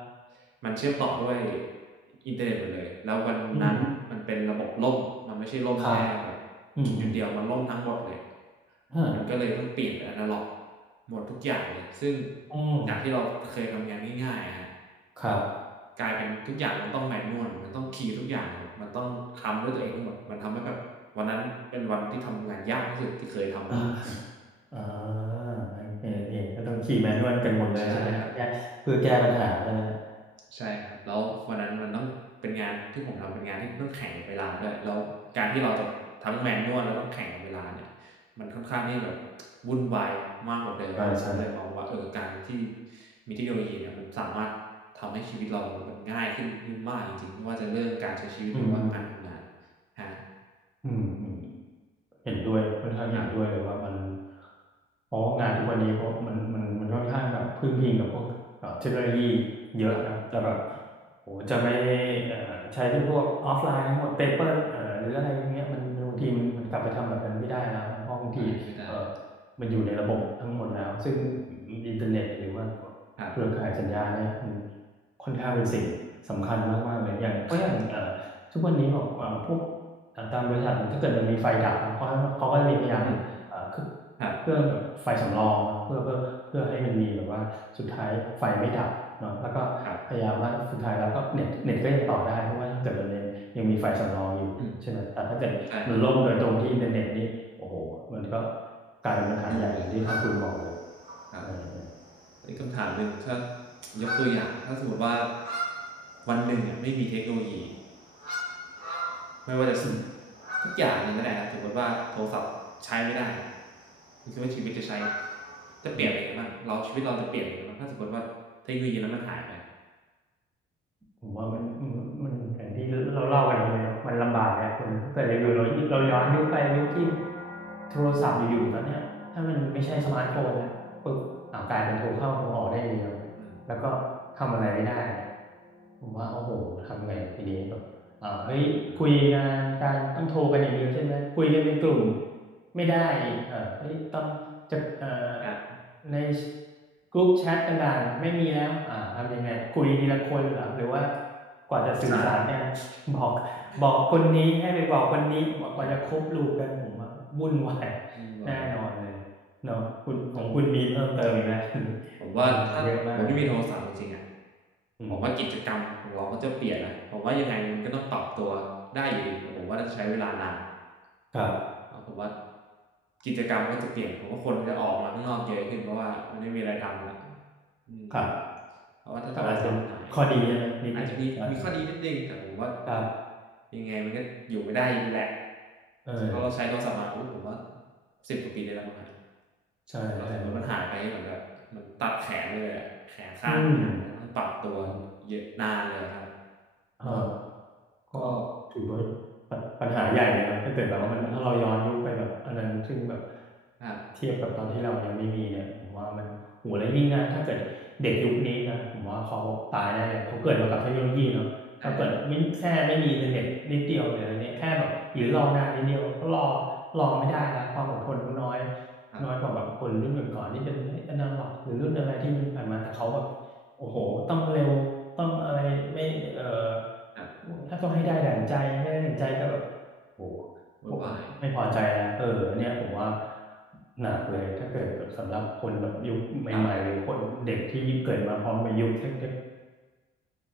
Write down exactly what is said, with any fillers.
มันเชื่อมต่อด้วยอินเทอร์เน็ตหมดเลย แล้ววันนั้นอืม มันเป็นระบบล่ม มันไม่ใช่ล่มครแับ ค่แบบอืจุดม ๆ เดียว มันล่มทั้งหมดเลย เมันกออ ็เลยต้องเปลี่ยนเป็นอะนาล็อกหมดทุกอย่างเลย ซึ่งอืม จากที่เราเคยทำงานง่าย ๆ อะครับ ครับ กลายเป็นทุกอย่างมันต้อง manual มันต้องคีย์ทุกอย่าง มันต้องทำด้วยตัวเองทั้งหมด มันทำให้แบบวันนั้นเป็นวันที่ทำงานยากที่สุดที่เคยทำอมา า อ๋อ เออ ๆ ก็ต้องคีย์ manual กันหมดเลใยช่ใช่ไหมครับ แก้ เพื่อแก้ปัญหาใช่ไหมครับ? ใช่ครับ แล้ววันนั้นมันต้องเป็นงานที่ผมทำเป็นงานที่ต้องแข่งกับเวลาด้วย แล้วการที่เราจะทั้ง manual แล้วต้องแข่งกับเวลาเนี่ย มันค่อนข้างที่แบบ วุ่นวายมากกว่าเดิม ใชผมก็เล่ ๆ ยมองว่า เออ การที่มีเทคโนโลยีเนี่ย มันสามารถทำให้ชีวิตเรามันง่ายขึ้น ขึ้นมากจริง ๆ ไม่ว่าจะเรื่องการใช้ชีวิต อืหรือว่ากาม รทำงานครับ อืม ๆ เห็นด้วย ค่อนข้างคเรห็ับ นด้วยเลยว่ามัน เพราะงานทุกวันนี้ เพราะมัน มัน มันค่อนข้างแบบพึ่งพิงกับพวก เอ่อ เทคโนโลยีเยอะครับ จะแบบ โอ้โฮ จะไม่ เอ่อ ใช้เป็นพวกออฟไลน์ทั้งหมด เปเปอร์ เอ่อ หรืออะไรอย่างเงี้ย มัน บางทีมัน มันกลับไปทำแบบนั้นไม่ได้แล้ว เพราะบางไทม่ ี ไม่ไดเอ่อ ้ มันอยู่ในระบบทั้งหมดแล้ว ซึ่ง อือ อินเทอร์เน็ต หรือว่าพวกครับ เครือข่ายสัญญาณเนี่ย มันค่อนข้างเป็นสิ่งสำคัญมาก ๆ เลย อย่าง เพราะอย่าง เอ่อ ทุกวันนี้แบบ อ่า พวก อ่า ตามบริษัทถ้าเกิดมันมีไฟดับเนาะ เขา เขาก็จะมีพยายาม อืม อ่า ค ครับ เครื่องแบบไฟสำรองเนาะ เพื่อ เพื่อ เพื่อให้มันมีแบบว่าสุดท้ายไฟไม่ดับเนาะ แล้วก็ครับ พยายามว่าสุดท้ายแล้วก็เน็ต เน็ตก็ยังต่อได้ เพราะว่าถ้าเกิดมันยัง ยังมีไฟสำรองอยู่ อืม ใช่ไหม แต่ถ้าเกิดใช่ครับ มันล่มโดยตรงที่อินเทอร์เน็ตนี่ โอ้โฮ มันก็กลายเป็นปัญหาใหญ่อย่างที่ทางคุณบอกเลย ครับ เออ ๆ อีกคำถามหนึ่ง ถ้า ยกตัวอย่าง ถ้าสมมุติว่าวันหนึ่งอะไม่มีเทคโนโลยี ไม่ว่าจะ ส ทุกอย่างเลยก็ได้ครับ สมมุติว่าโทรศัพท์ใช้ไม่ได้ คุณคิดว่าชีวิตจะใช้ จะเปลี่ยนไปยังไงบ้าง? เรา ชีวิตเราจะเปลี่ยนไปยังไงบ้าง? ถ้าสมมุติว่าเทคโนโลยีนั้นมันหายไป ผมว่ามัน อือ มันอย่างที่ ร เราเล่ากันเลยเนาะ มันลำบากไงคุณ ถ้าเกิดอยู่ ๆ เรา เราย้อนยุคไปยุคที่โทรศัพท์อยู่ ๆ ตอนเนี้ย ถ้ามันไม่ใช่สมาร์ตโฟนนะ ปึ๊บ อ้าว กลายเป็นโทรเข้าโทรออกได้อย่างเดียว อืม แล้วก็ทำอะไรไม่ได้เนี่ย ผมว่า โอ้โฮ ทำไงทีนี้แบบ อ่า เฮ้ย คุยงานการต้องโทรกันอย่างเดียวใช่ไหม คุยกันเป็นกลุ่มไม่ได้อีก เอ่อ เฮ้ย ต้องจะ เอ่อ ครับ ใน ช group chat ต่าง ๆ ไม่มีแล้ว อ่า ทำยังไง คุยทีละคนเหรอ? หรือว่ากว่าจะสื่ใชอสาร่ กัน บอก บอกคนนี้ให้ไปบอกคนนี้ กว่า กว่าจะครบ loop กัน ผมว่าวุ่น วาย วุ่นวแน่าย นอนเลยเนาะ คุณ ของคุณมีเพิ่มเติมอีกไหม? ผมว่าถ้าเยอะมาก ผมไม่มีโทรศัพท์จริง ๆ อะ ผมว่าอืม กิจกรรมของเราก็จะเปลี่ยนนะ ผมว่ายังไงมันก็ต้องปรับตัวได้อยู่ดี แต่ผมว่าน่าจะใช้เวลานาน ครับ อา ผมว่ากิจกรรมก็จะเปลี่ยน ผมว่าคนจะออกมาข้างนอกเยอะขึ้น เพราะว่ามันไม่มีอะไรทำแล้ว อืม ครับ เพราะว่าถ้าโทรศัพท์หาย ข้อดีใช่ไหม? นิดหนอึ่าง จจะมี อา มีข้อดีนิดหนึ่ง แต่ผมว่า ครับ ยังไงมันก็อยู่ไม่ได้อยู่ดีแหละ เเพราะเราออ ใช้โทรศัพท์มา โอ้ ผมว่า สิบ กว่าปีได้แล้วมั้งครับ ใช่ แล้วสมมุติมันหายไปเหมือนแบบมันตัดแขนไปเลยอะ แขนขอื้างหนึ่งหายไป ม ต้องปรับตัวเยอะ นานเลยครับ เออ ก็ ถือว่า ป ปัญหาใหญ่เลยนะ ถ้าเกิดแบบว่ามัน ถ้าเราย้อนยุคไปแบบอันนั้น ซึ่งแบบ ครับ เทียบกับตอนที่เรายังไม่มีเนี่ย ผมว่ามัน โอ้โฮ แล้วยิ่งนะ ถ้าเกิดเด็กยุคนี้นะ ผมว่าเขาตายแน่เลย เขาเกิดมากับเทคโนโลยีเนาะ ใชถ้าเกิด ครับ มิ แค่ไม่มีอินเทอร์เน็ตนิดเดียว หรืออะไรเนี่ย แค่แบบ หรือรอนานนิดเดียว ก็รอ รอไม่ได้แล้ว ความอดทนเขาน้อย ครับ น้อยกว่าแบบคนรุ่นก่อน ๆ ที่เป็น เฮ้ย อะนาล็อก หรือรุ่นอะไรที่มันผ่านมา แต่เขาแบบ โอ้โฮ ต้องเร็ว ต้องอะไร ไม่ เอ่อ ครับ ถ้าต้องให้ได้ดั่งใจ ไม่ได้ดั่งใจก็แบบ โอ้โฮ วุ่นวาย ไม่พอใจแล้ว เออ อันเนี้ยผมว่าหนักเลย ถ้าเกิดแบบสำหรับคนแบบยุคใครับ หม่ ๆ หรือคน เด็กที่เกิดมาพร้อมกับยุคเทค เทค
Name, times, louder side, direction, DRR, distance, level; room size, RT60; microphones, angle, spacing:
voice 1, 0.6-1.6 2.2-6.3 7.0-8.2 9.1-10.4 11.1-12.3 12.9-14.7 16.0-20.8 21.1-24.2 26.7-26.9 27.8-28.3 30.5-32.1 32.4-35.9 36.2-39.2 39.6-44.5 44.9-49.4 50.0-50.1 53.1-53.3 59.9-60.0 68.4-69.0 73.2-73.4 77.5-77.7 83.0-83.2 84.2-84.4 89.8-89.9 94.6-94.8 95.7-95.9 99.5-99.9 101.3-101.4 102.5-103.5 103.9-105.3 106.3-107.7 109.5-109.8 110.6-112.5 112.8-113.5 114.3-115.1 115.8-118.3 118.6-119.6 125.4-125.5 130.0-130.1 133.4-133.6 138.9-139.0 145.4-145.6 149.5-149.6 152.1-152.3 152.8-152.9 153.7-153.8 155.8-156.0 158.2-158.7 160.4-160.5 162.2-164.2 165.1-170.6 171.9-172.3 173.2-177.4 177.9-178.2 179.1-180.2 180.9-182.7 183.7-185.3 186.3-187.6 188.2-189.0 190.2-191.4 191.7-194.9 195.2-196.3 197.0-197.2 198.1-198.4 201.2-201.3 203.8-204.0 211.8-212.1 219.1-219.2 227.2-227.3 230.8-231.3 236.5-236.7, right 3 dB, 75° right, 0 dB, 0.5 m, -31 dB
voice 2, 6.8-7.2 8.9-9.2 12.5-12.9 15.2-15.4 23.7-24.2 24.7-30.0 41.0-41.4 48.5-49.0 50.8-51.5 52.2-54.1 54.4-54.5 55.1-58.3 58.6-59.4 59.7-60.8 61.3-69.1 69.6-72.9 73.3-74.6 75.2-75.9 76.2-79.6 80.1-83.2 83.5-83.9 84.5-88.9 89.2-94.6 94.8-97.3 97.6-98.5 99.0-100.7 101.4-101.9 109.8-109.9 115.9-116.0 121.2-127.2 127.9-129.0 129.3-130.7 131.0-131.2 131.5-133.2 133.7-134.0 134.3-135.2 136.0-137.8 138.2-142.1 142.7-144.3 144.7-145.5 146.0-146.4 147.1-151.1 151.7-152.7 153.1-159.2 159.6-162.2 162.5-163.4 165.0-165.3 171.3-171.5 178.1-178.3 179.3-179.8 180.1-181.6 182.9-183.0 186.1-186.5 189.9-190.6 193.5-194.0 194.8-195.0 197.0-197.3 198.1-198.3 198.7-199.1 199.5-203.2 204.2-206.3 206.6-211.5 211.8-214.9 215.1-218.7 219.2-223.2 223.8-224.9 225.2-226.8 227.4-229.6 230.2-230.4 230.9-231.2 231.4-233.4 234.0-239.3, right 1 dB, 5° right, -4 dB, 0.4 m, -27 dB
sound 1, 99.0-115.9, equal, 45° right, 1.1 m, -39 dB
Deep Church Bell, 125.9-141.1 141.6-142.0, left 1 dB, 20° left, 1.0 m, -44 dB
3.1 x 2.1 x 2.4 m, 1.3 s
cardioid pair, 155°, 20 cm